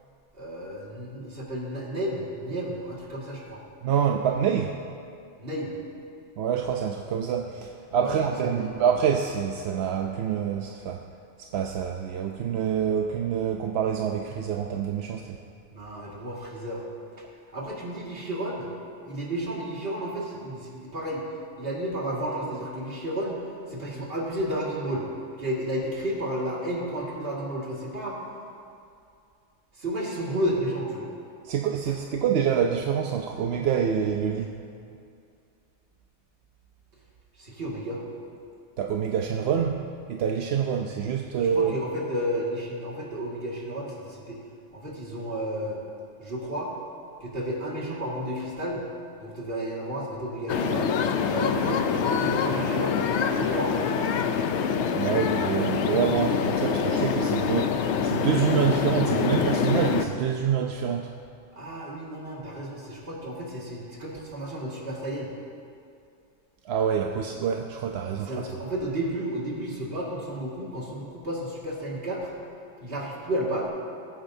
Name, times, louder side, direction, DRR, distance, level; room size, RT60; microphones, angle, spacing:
voice 1, 0.4-3.6 5.4-5.7 8.0-8.2 8.5-8.8 15.7-16.8 17.5-18.7 19.0-21.2 21.6-25.1 25.4-28.2 29.8-31.1 37.4-38.0 41.3-44.4 44.7-45.8 46.2-46.7 47.2-48.8 49.2-50.9 51.3-53.0 53.3-53.7 61.5-65.3 68.2-72.3 72.8-73.7, right 1 dB, 50° right, -4 dB, 2.2 m, -32 dB
voice 2, 3.8-4.8 6.4-11.0 11.4-15.4 31.4-34.5 38.8-39.8 40.1-41.7 54.9-61.1 66.7-68.5, right 8 dB, 65° right, 2 dB, 0.8 m, -26 dB
sound 1, 50.5-60.0, left 6 dB, 70° left, 0.9 m, -25 dB
19.5 x 8.6 x 2.7 m, 2.4 s
omnidirectional pair, 1.3 m